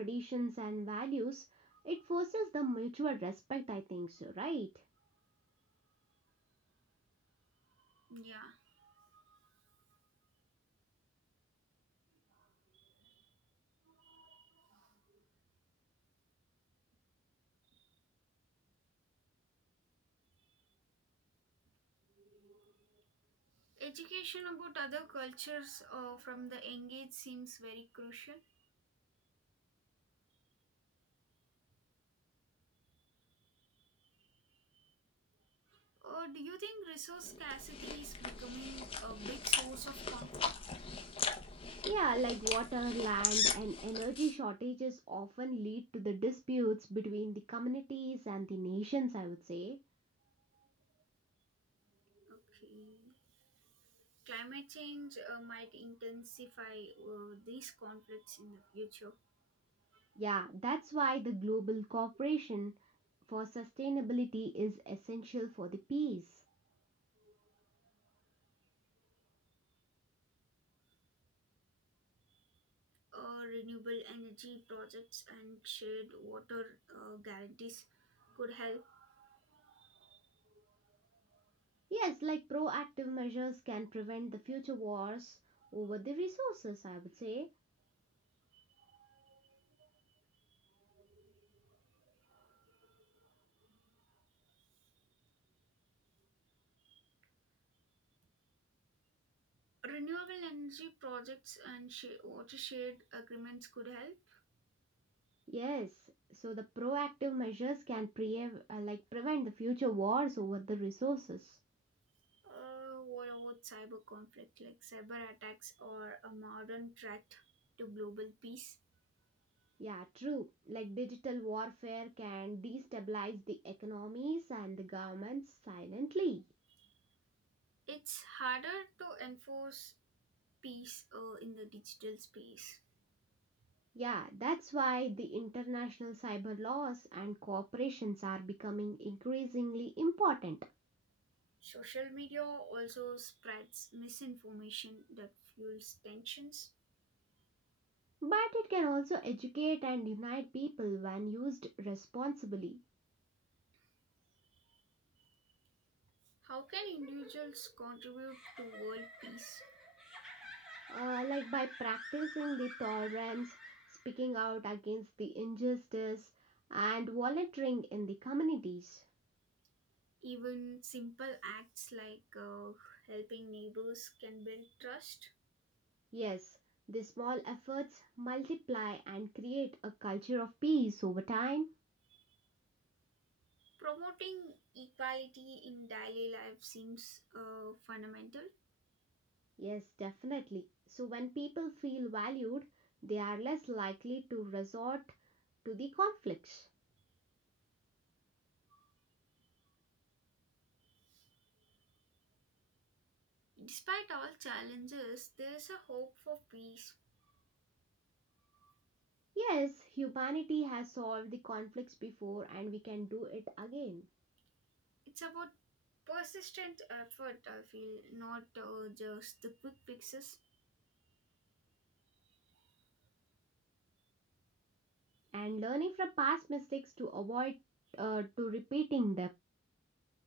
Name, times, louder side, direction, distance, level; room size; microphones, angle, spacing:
voice 1, 0.0-4.8 41.9-49.8 60.2-62.7 63.3-66.2 81.9-85.4 85.7-87.5 105.5-105.9 106.3-111.6 119.8-126.4 134.0-140.6 148.2-152.8 160.9-163.6 164.1-166.3 166.7-169.0 176.1-176.6 176.9-181.7 189.6-190.6 190.9-192.6 193.0-195.0 195.7-196.7 209.4-214.1 225.3-227.5 228.0-229.3, right 3 dB, 30° right, 0.5 m, -38 dB
voice 2, 8.1-9.4 12.7-13.1 13.9-14.9 22.2-22.7 23.8-28.4 34.8-34.9 36.0-40.5 52.2-53.2 54.3-59.1 73.1-77.8 78.2-80.2 80.5-80.6 81.3-81.4 85.6-85.7 88.5-89.9 90.9-91.3 92.3-93.0 99.8-104.4 112.4-117.4 117.8-118.8 127.9-129.9 130.6-132.8 141.6-145.3 145.6-146.7 156.4-159.6 170.2-175.3 183.8-188.5 198.7-198.8 203.6-206.9 208.6-208.7 215.2-215.5 216.1-220.4, right 3 dB, 80° right, 0.7 m, -46 dB
sound 1, 37.2-44.3, left 5 dB, 30° left, 0.6 m, -38 dB
sound 2, 156.6-164.3, left 1 dB, 5° right, 1.0 m, -52 dB
6.5 x 3.6 x 2.2 m
head